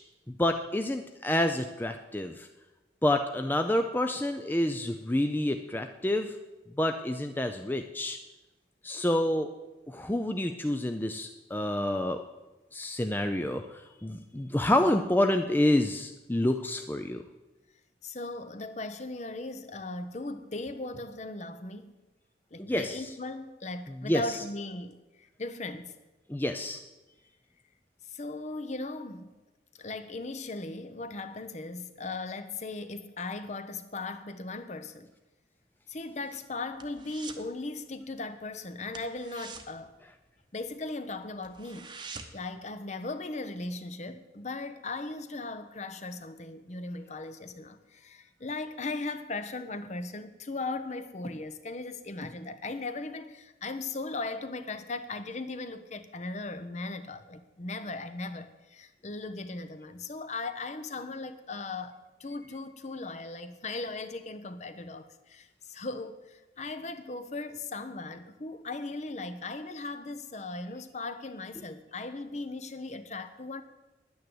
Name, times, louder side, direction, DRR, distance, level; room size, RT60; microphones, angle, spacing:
voice 1, 0.4-2.5 3.0-6.3 6.8-8.2 8.8-9.5 9.9-12.2 12.7-17.2 22.6-23.0 24.0-24.2 26.3-26.8, left 1 dB, 10° left, 6 dB, 0.5 m, -28 dB
voice 2, 18.0-21.9 22.5-25.9 28.1-29.3 29.7-35.1 35.9-39.9 40.5-73.6, left 3 dB, 40° left, 11 dB, 0.8 m, -38 dB
sound 1, 35.9-37.5 37.8-38.1 38.4-38.5 38.9-40.7 41.1-41.2 41.4-42.5 42.9-43.0, right 5 dB, 25° right, 1.0 m, -46 dB
10.5 x 9.5 x 7.9 m, 1.1 s
head